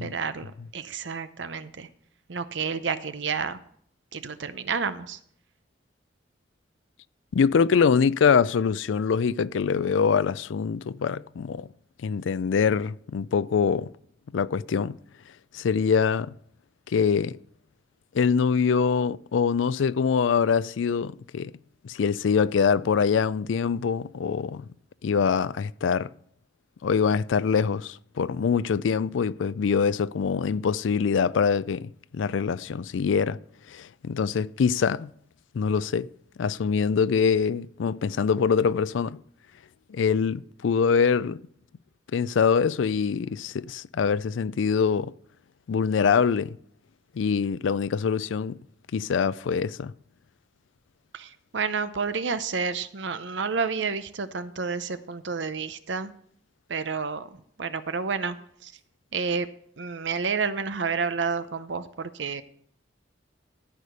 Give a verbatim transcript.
esperarlo, exactamente. No que él ya quería que lo termináramos. Yo creo que la única solución lógica que le veo al asunto para como entender un poco la cuestión sería que él no vio, o no sé cómo habrá sido, que si él se iba a quedar por allá un tiempo o iba a estar, o iban a estar lejos por mucho tiempo y pues vio eso como una imposibilidad para que la relación siguiera. Entonces quizá, no lo sé, asumiendo que, como pensando por otra persona, él pudo haber pensado eso y se- s- haberse sentido vulnerable y la única solución quizá fue esa. Bueno, podría ser. No, no lo había visto tanto de ese punto de vista, pero bueno, pero bueno. Eh, me alegra al menos haber hablado con vos porque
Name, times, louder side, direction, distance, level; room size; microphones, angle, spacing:
voice 1, 0.0-1.9 2.3-3.6 4.1-5.2 51.1-56.1 56.7-57.3 57.6-58.7 59.1-59.5 59.8-62.4, right 5 dB, 75° right, 0.7 m, -30 dB
voice 2, 7.3-11.7 12.0-13.9 14.3-14.9 15.5-16.3 16.9-17.4 18.1-21.5 21.8-24.7 25.0-26.1 26.8-33.4 33.7-35.1 35.5-36.1 36.4-39.2 39.9-41.4 42.1-45.1 45.7-46.6 47.2-48.6 48.9-49.9, left 6 dB, 85° left, 0.4 m, -24 dB
13.5 x 4.9 x 6.8 m
head